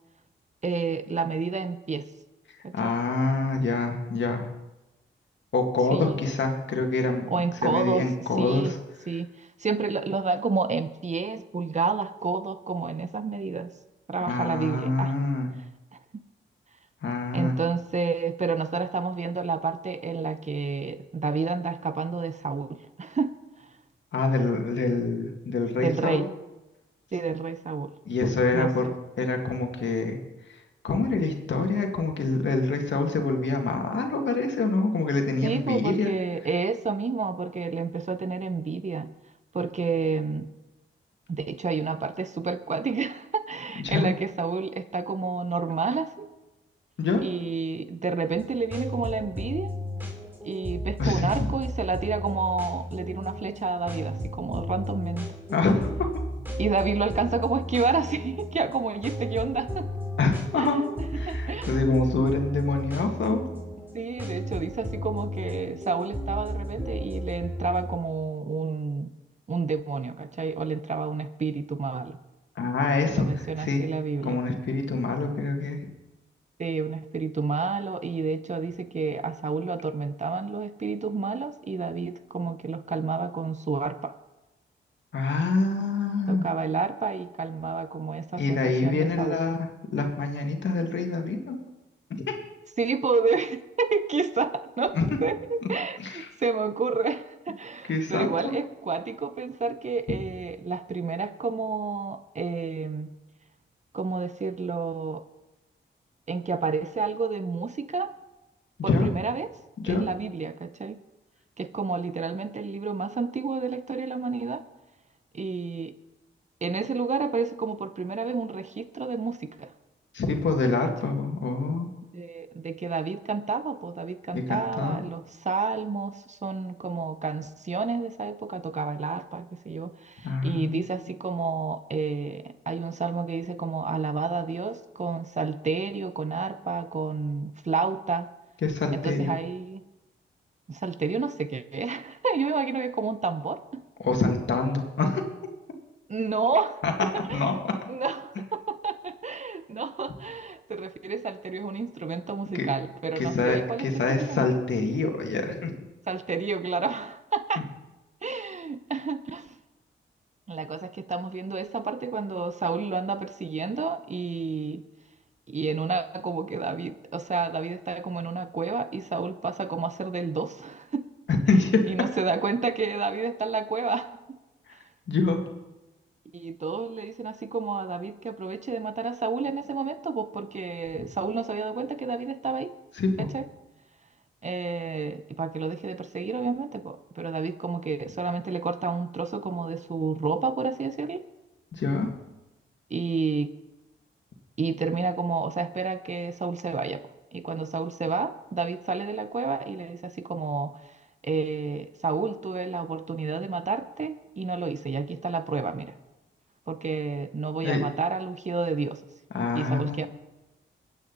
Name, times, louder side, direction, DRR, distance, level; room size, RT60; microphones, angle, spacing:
voice 1, 0.6-2.1 2.6-2.9 5.9-6.2 7.3-8.1 8.4-8.7 9.1-13.7 14.1-15.2 15.9-16.0 17.3-23.7 25.8-26.3 27.1-27.9 28.5-28.9 35.4-39.1 39.5-40.5 41.3-46.3 47.2-49.7 50.4-55.3 56.6-59.9 60.5-60.7 61.2-62.0 63.9-69.1 69.5-72.2 73.1-74.4 76.6-84.1 86.3-89.4 92.8-103.1 103.9-105.2 106.3-108.1 108.8-109.5 109.9-111.0 111.6-114.6 115.3-115.9 116.6-119.7 122.1-138.3 138.9-139.8 140.7-143.8 146.1-147.4 147.9-154.5 156.1-157.6 158.2-159.5 160.5-164.8 165.5-171.1 171.9-174.4 174.7-174.8 176.3-182.7 183.2-183.5 184.4-191.2 192.9-193.5 194.6-197.0 197.3-200.9 201.2-206.0 206.7-209.0 209.5-210.1, right 4 dB, 35° right, 12 dB, 0.8 m, -30 dB
voice 2, 2.7-4.5 5.5-7.3 7.6-8.8 14.3-15.5 17.0-17.6 24.1-26.2 28.1-28.8 29.2-30.2 30.8-36.1 43.8-44.1 47.0-47.2 51.0-51.5 55.5-56.1 60.2-60.8 61.1-63.4 72.6-73.3 73.6-73.8 74.2-75.8 85.1-86.4 88.4-91.6 92.3-92.4 94.9-95.1 96.0-96.3 97.9-98.5 108.8-109.1 109.8-110.1 120.1-121.9 124.3-125.0 130.2-130.8 138.6-139.3 144.0-145.2 146.8-146.9 147.3-147.5 152.5-152.7 153.3-153.6 153.8-155.8 171.3-171.8 175.1-175.5 183.0-183.3 191.7-192.1 207.6-207.8 209.3-210.0, left 3 dB, 70° left, 4 dB, 2.0 m, -26 dB
sound 1, 48.3-68.0, equal, 10° right, 2.9 m, -34 dB
21.5 x 9.1 x 4.0 m, 1.0 s
cardioid pair, 70°, 20 cm